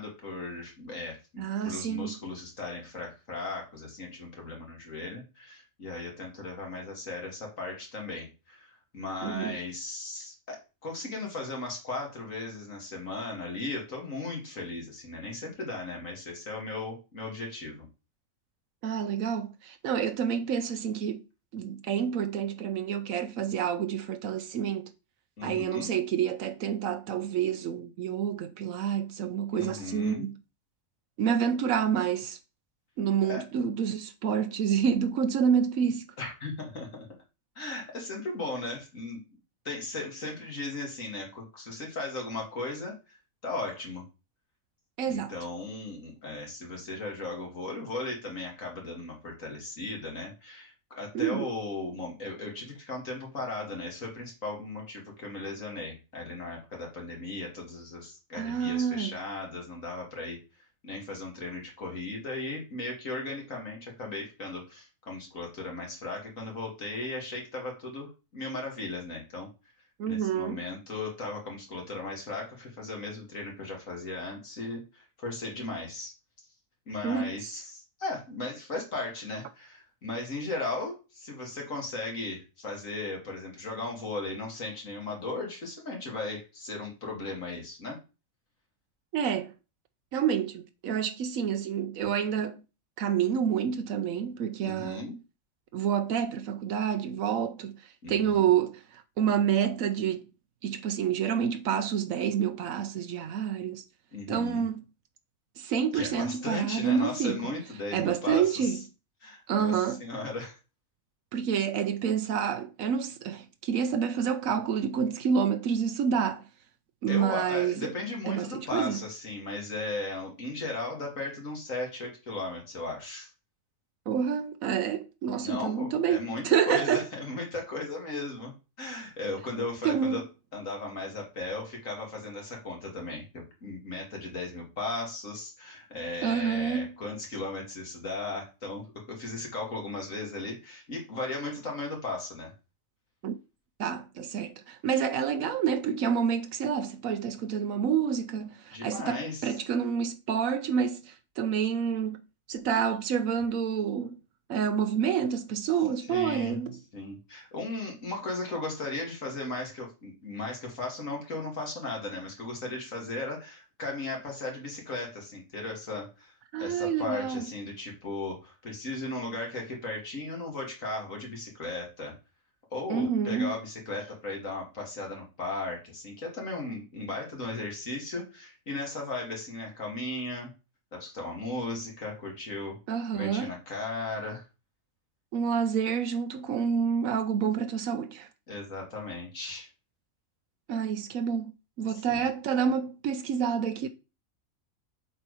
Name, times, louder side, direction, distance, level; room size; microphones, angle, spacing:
voice 1, 0.0-17.9 25.4-25.9 29.5-30.3 33.3-33.4 36.2-37.1 37.6-39.2 39.6-43.2 43.4-44.0 45.1-60.4 60.8-69.5 70.1-76.1 76.9-88.0 94.6-95.1 98.0-98.5 104.1-104.6 105.9-108.8 109.2-110.6 117.1-123.3 125.4-128.5 128.8-130.2 130.5-142.5 148.7-149.5 156.1-156.6 156.9-166.3 166.6-172.1 172.7-180.5 180.9-182.8 183.1-184.4 188.5-189.7 191.9-192.2, left 2 dB, 75° left, 2.7 m, -37 dB
voice 2, 1.4-2.2 9.2-9.6 18.8-21.2 21.5-24.9 25.4-30.4 31.2-32.4 33.0-36.1 45.0-45.3 51.1-51.5 58.3-59.1 70.0-70.6 77.0-77.6 89.1-89.5 90.1-92.6 93.0-95.0 95.7-97.7 98.1-100.3 100.6-103.8 104.3-104.8 105.6-107.4 107.9-108.8 109.5-110.1 111.3-116.4 117.0-117.9 118.3-119.0 124.1-127.0 129.8-130.2 136.2-136.9 143.2-143.4 143.8-152.2 152.5-154.2 154.5-156.8 166.5-167.5 172.9-173.5 182.9-183.5 185.3-188.3 190.7-191.5 191.8-193.9, right 7 dB, 90° right, 1.1 m, -28 dB
7.5 x 4.3 x 4.8 m
omnidirectional pair, 1.4 m